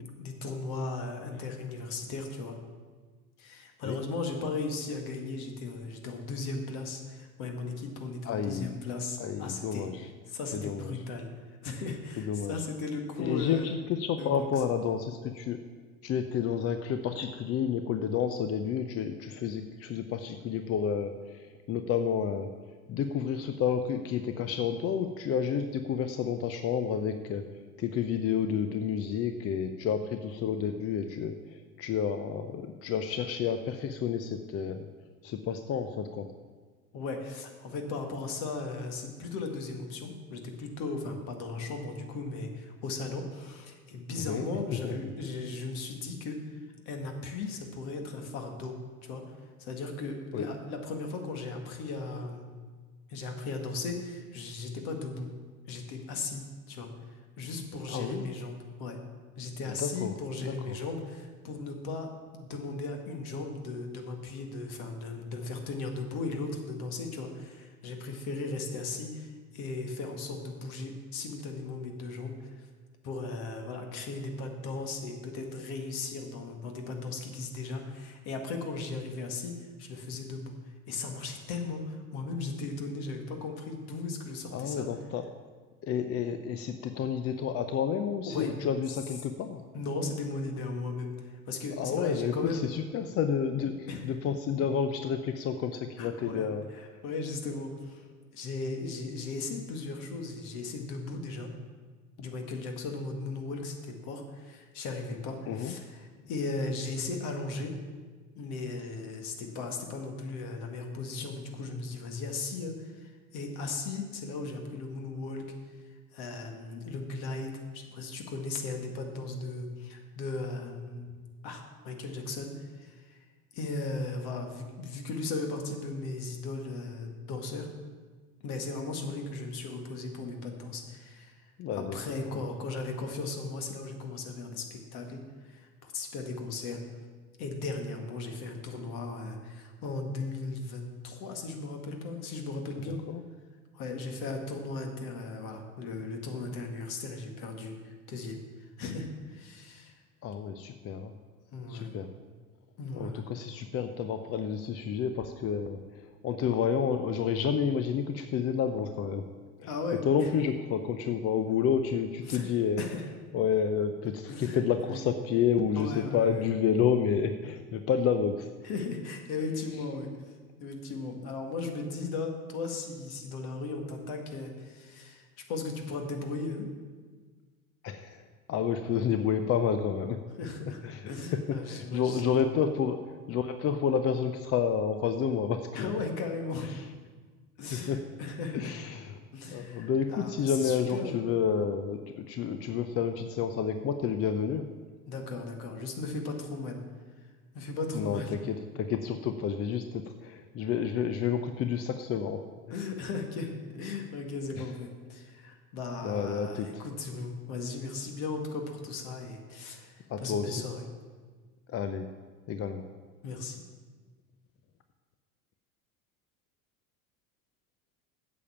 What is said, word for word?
des tournois euh, interuniversitaires, tu vois. Oui. Malheureusement, j'ai pas réussi à gagner. J'étais euh, j'étais en deuxième place. Ouais, mon équipe, on était en Aïe, deuxième place. Ah, aïe, c'était dommage. ça, C'est c'était dommage. brutal. C'est Ça, dommage. c'était le cours Et j'ai une petite euh, question de par rapport à boxe. la danse. Est-ce que tu, tu étais dans un club particulier, une école de danse au début, tu, tu faisais quelque chose de particulier pour euh, notamment euh, découvrir ce talent que- qui était caché en toi ou tu as juste découvert ça dans ta chambre avec euh, quelques vidéos de, de musique et tu as appris tout seul au début et tu, tu as, tu as cherché à perfectionner cette, euh, ce passe-temps en fin de compte? Ouais, en fait, par rapport à ça, euh, c'est plutôt la deuxième option. J'étais plutôt, enfin, pas dans la chambre du coup, mais au salon. Et bizarrement, j'avais, je, je me suis dit que un appui, ça pourrait être un fardeau, tu vois. C'est-à-dire que Oui, la, la première fois quand j'ai appris à, j'ai appris à danser, j'étais pas debout, j'étais assis, tu vois, juste pour ah gérer oui, mes jambes. Ouais, j'étais assis pour d'accord, gérer mes d'accord. jambes, pour ne pas demander à une jambe de, de m'appuyer, de, enfin, de, de me faire tenir debout et l'autre de danser, tu vois. J'ai préféré rester assis et faire en sorte de bouger simultanément mes deux jambes pour euh, voilà, créer des pas de danse et peut-être réussir dans, dans des pas de danse qui existent déjà. Et après, quand j'y arrivais assis, je le faisais debout. Et ça marchait tellement. Moi-même, j'étais étonné, j'avais pas compris d'où est-ce que je sortais Ah ouais, ça. donc t'as... Et, et, et c'était ton idée toi, à toi-même ou Ouais, c'est- tu as vu ça quelque c- part? non, c'était mon idée à moi-même. Parce que Ah c'est vrai, ouais, bah j'ai quand écoute, c'est même. super ça de, de, de penser, d'avoir une petite réflexion comme ça qui va t'aider Ouais, à... ouais, justement. J'ai j'ai- j'ai essayé plusieurs choses. J'ai essayé debout déjà. Du Michael Jackson en mode moonwalk, c'était mort. J'y arrivais pas. Mhm. Et euh, j'ai essayé allongé, mais euh, c'était pas, c'était pas non plus euh, la meilleure position. Mais du coup, je me suis dit, vas-y, assis, hein. Et assis, c'est là où j'ai appris le moonwalk, euh, le glide. Je sais pas si tu connais, c'est un des pas de danse de, de euh, ah, Michael Jackson. Et euh, voilà, vu, vu que lui, ça fait partie de mes idoles euh, danseurs, mais c'est vraiment sur lui que je me suis reposé pour mes pas de danse. Ouais, donc c'est Après, cool. quand, quand j'avais confiance en moi, c'est là où j'ai commencé à faire des spectacles, participer à des concerts. Et dernièrement, j'ai fait un tournoi euh, en deux mille vingt-trois, si je me rappelle pas, si je me rappelle bien. D'accord. Ouais, j'ai fait un tournoi inter, euh, voilà, le, le tournoi interuniversitaire et j'ai perdu deuxième. Ah ouais, super, hein. Ouais, Super. En tout cas, voilà. c'est super de t'avoir parlé de ce sujet parce que, euh, en te voyant, j'aurais jamais imaginé que tu faisais de la danse quand même. Ah Et ouais, toi non plus, je crois. Quand tu vas au boulot, tu, tu te dis, euh, ouais, euh, peut-être qu'il fait de la course à pied ou ouais, je sais pas, du ouais, vélo, mais, mais pas de la boxe. Effectivement, ouais. Effectivement. Alors moi je me dis là, toi si, si dans la rue on t'attaque, euh, je pense que tu pourras te débrouiller, Ah ouais, je peux me débrouiller pas mal quand même. hein. Ah, J'aurais j'imagine. j'aurais peur pour, j'aurais peur pour la personne qui sera en face de moi parce que, Ah ouais, carrément. ben écoute, Ah, si c'est jamais un jour super. tu veux, euh, tu, tu- tu veux faire une petite séance avec moi, t'es le bienvenu. D'accord, d'accord. Juste me fais pas trop mal. Me fais pas trop Non, mal. t'inquiète, t'inquiète surtout pas. Je vais juste être, je vais, je vais, je vais m'occuper du sac seulement. Ok, ok, c'est parfait. Allez, à Bah toute. écoute, vas-y, merci bien en tout cas pour tout ça et À passe toi une belle aussi. soirée. Allez, également. Merci.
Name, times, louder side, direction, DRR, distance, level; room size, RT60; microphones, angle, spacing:
voice 1, 0.0-2.6 3.4-9.9 10.3-11.3 11.6-13.8 14.2-14.5 36.9-46.4 46.9-49.2 49.6-52.5 53.1-55.3 55.7-56.9 57.4-59.0 59.4-72.7 73.0-80.6 80.9-84.9 88.3-88.5 89.7-92.6 93.9-94.1 96.0-98.0 98.3-101.5 102.2-107.8 108.4-115.5 116.1-121.1 121.4-123.2 123.5-127.7 128.4-131.4 131.7-136.8 137.4-143.0 143.7-149.9 151.5-152.0 152.8-153.2 159.7-160.3 162.2-162.5 162.8-163.1 164.3-165.0 165.8-166.5 168.6-170.1 170.6-176.7 180.4-180.8 181.1-182.4 185.7-186.7 187.6-188.7 189.3-191.2 195.1-196.8 197.5-198.3 202.7-210.8 213.2-213.6, left 3 dB, 55° left, 3 dB, 2.0 m, -37 dB
voice 2, 8.2-8.7 9.2-10.1 10.5-11.0 12.2-12.6 13.2-15.6 16.0-22.5 22.9-27.5 27.8-34.9 35.2-36.3 44.3-44.4 44.8-44.9 50.3-50.5 57.9-58.3 59.8-60.1 60.5-60.8 84.5-85.2 85.8-89.6 91.8-96.7 105.5-105.7 131.6-132.0 132.2-132.4 143.1-143.2 150.2-151.1 151.7-152.1 153.0-159.3 159.6-159.7 160.0-162.8 163.3-168.5 177.8-180.2 180.6-181.1 181.7-185.9 187.7-188.0 188.5-189.1 189.5-194.6 197.9-202.4 204.6-204.7 206.0-206.8 210.1-210.6 211.7-212.1 212.5-212.8, left 7 dB, 35° left, 8 dB, 0.6 m, -30 dB
8.4 x 7.0 x 7.2 m, 1.4 s
hypercardioid pair, 80°, 43 cm